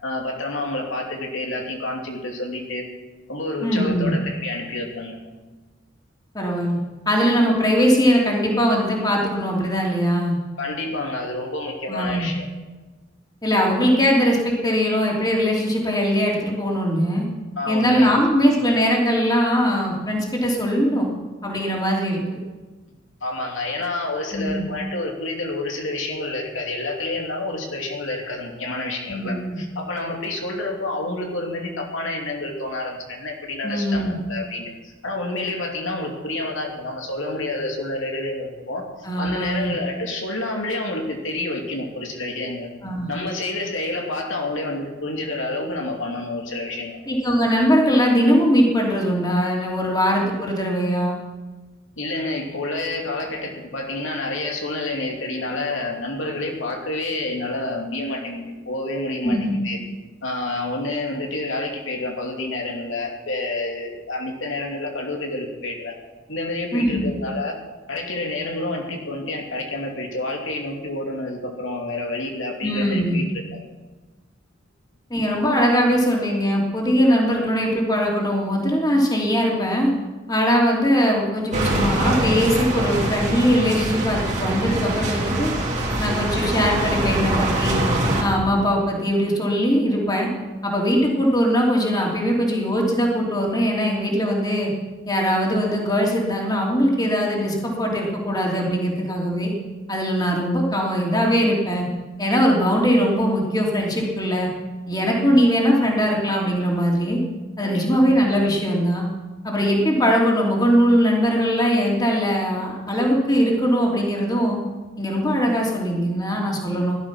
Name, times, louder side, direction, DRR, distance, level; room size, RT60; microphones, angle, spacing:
voice 1, 0.0-2.8 3.3-5.2 10.6-12.5 17.6-18.1 23.2-38.9 39.2-42.7 43.1-47.0 52.0-59.8 60.2-65.9 66.3-67.6 67.9-73.7 107.6-107.8, left 2 dB, 85° left, 1 dB, 2.9 m, -28 dB
voice 2, 3.6-4.1 6.3-6.8 7.0-10.4 11.9-12.3 13.4-17.3 17.7-21.1 21.4-22.4 24.3-24.6 29.1-29.6 33.6-34.2 39.0-39.7 42.8-43.1 47.1-51.1 59.2-59.5 66.7-67.1 72.6-73.2 75.1-79.9 80.3-85.5 86.0-87.8 88.2-90.3 90.6-94.7 95.1-99.5 99.9-101.9 102.2-104.5 104.9-107.2 107.6-109.1 109.4-114.6 115.0-117.0, equal, 20° left, -2 dB, 3.0 m, -21 dB
sound 1, 81.5-88.2, right 1 dB, 35° right, 3.0 m, -24 dB
17.0 x 12.5 x 6.1 m, 1.3 s
head